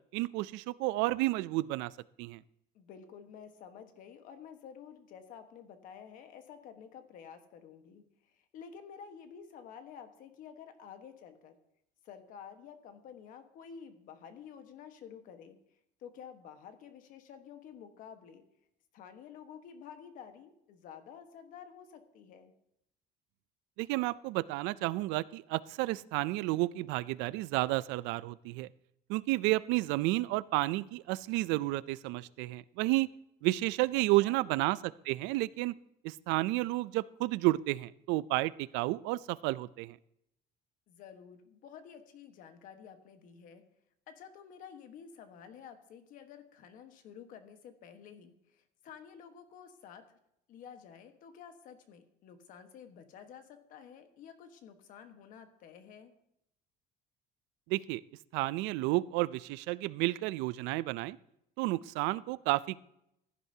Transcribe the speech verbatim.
इन कोशिशों को और भी मजबूत बना सकती हैं। बिल्कुल, मैं समझ गई और मैं ज़रूर जैसा आपने बताया है ऐसा करने का प्रयास करूँगी। लेकिन मेरा ये भी सवाल है आपसे कि अगर आगे चलकर सरकार या कंपनियाँ कोई बहाली योजना शुरू करें, तो क्या बाहर के विशेषज्ञों के मुकाबले स्थानीय लोगों की भागीदारी ज़्यादा असरदार हो सकती है? देखिए, मैं आपको बताना चाहूँगा कि अक्सर स्थानीय लोगों की भागीदारी ज़्यादा असरदार होती है, क्योंकि वे अपनी ज़मीन और पानी की असली ज़रूरतें समझते हैं। वहीं विशेषज्ञ योजना बना सकते हैं, लेकिन स्थानीय लोग जब खुद जुड़ते हैं तो उपाय टिकाऊ और सफल होते हैं। ज़रूर, बहुत ही अच्छी जानकारी आपने दी है। अच्छा, तो मेरा ये भी सवाल है आपसे कि अगर खनन शुरू करने से पहले ही स्थानीय लोगों को साथ लिया जाए, तो क्या सच में नुकसान से बचा जा सकता है या कुछ नुकसान होना तय है? देखिए, स्थानीय लोग और विशेषज्ञ मिलकर योजनाएं बनाएं तो नुकसान को काफ़ी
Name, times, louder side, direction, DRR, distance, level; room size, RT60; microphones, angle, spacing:
voice 1, 0.1-1.9 2.2-2.4 23.8-28.7 29.1-33.1 33.4-34.8 35.1-35.7 36.0-40.0 57.7-58.0 58.3-61.2 61.6-62.8, right 19 dB, 85° right, 18 dB, 0.5 m, -31 dB
voice 2, 2.7-11.6 12.0-15.6 16.0-18.4 18.9-22.5 33.9-34.5 40.9-43.6 44.1-50.0 50.5-56.1, left 7 dB, 50° left, 8 dB, 1.3 m, -51 dB
15.5 x 11.0 x 2.8 m, 0.79 s
cardioid pair, 175°, 18 cm